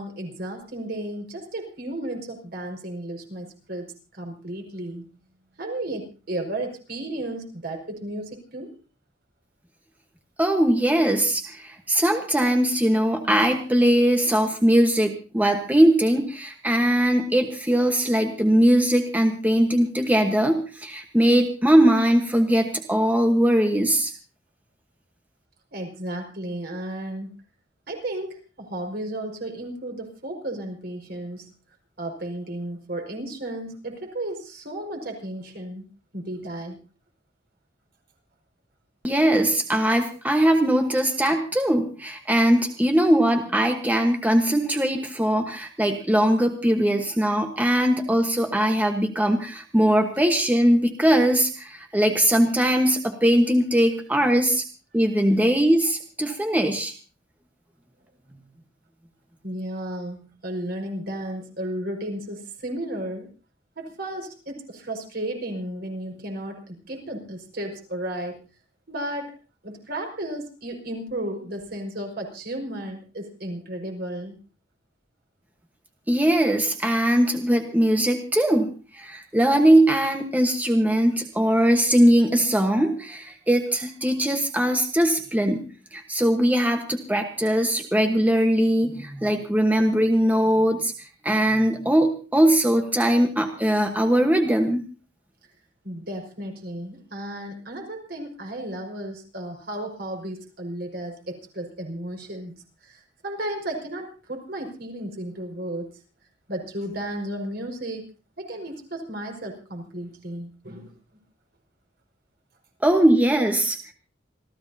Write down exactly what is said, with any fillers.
Exhausting day, just a few minutes of dancing lifts my spirits completely. Have you e- ever experienced that with music too? Oh, yes. Sometimes, you know, I play soft music while painting, and it feels like the music and painting together made my mind forget all worries. Exactly, and I think hobbies also improve the focus and patience. Uh, painting, for instance, it requires so much attention, detail. Yes, I've I have noticed that too. And you know what? I can concentrate for like longer periods now, and also I have become more patient because like sometimes a painting take hours, even days to finish. Yeah, uh, learning dance uh, routines is similar. At first, it's frustrating when you cannot get to the steps right, but with practice, you improve. The sense of achievement is incredible. Yes, and with music too. Learning an instrument or singing a song, it teaches us discipline. So we have to practice regularly, like remembering notes and al- also time uh, uh, our rhythm. Definitely. And another thing I love is uh, how hobbies uh, let us express emotions. Sometimes I cannot put my feelings into words, but through dance or music, I can express myself completely. Oh, yes.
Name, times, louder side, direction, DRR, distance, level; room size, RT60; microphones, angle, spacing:
voice 1, 0.0-5.1 5.6-8.7 25.7-27.3 27.9-31.5 32.0-35.9 36.1-36.8 59.4-63.3 63.8-68.4 68.9-69.3 69.6-74.3 95.8-105.9 106.5-108.1 108.4-110.9, right 1 dB, 60° right, 3 dB, 5.3 m, -34 dB
voice 2, 10.4-24.1 39.0-54.6 54.9-56.9 76.1-85.6 85.9-94.8 112.8-113.9, right 1 dB, 10° right, 4 dB, 1.3 m, -21 dB
27.0 x 15.0 x 2.8 m, 0.36 s
head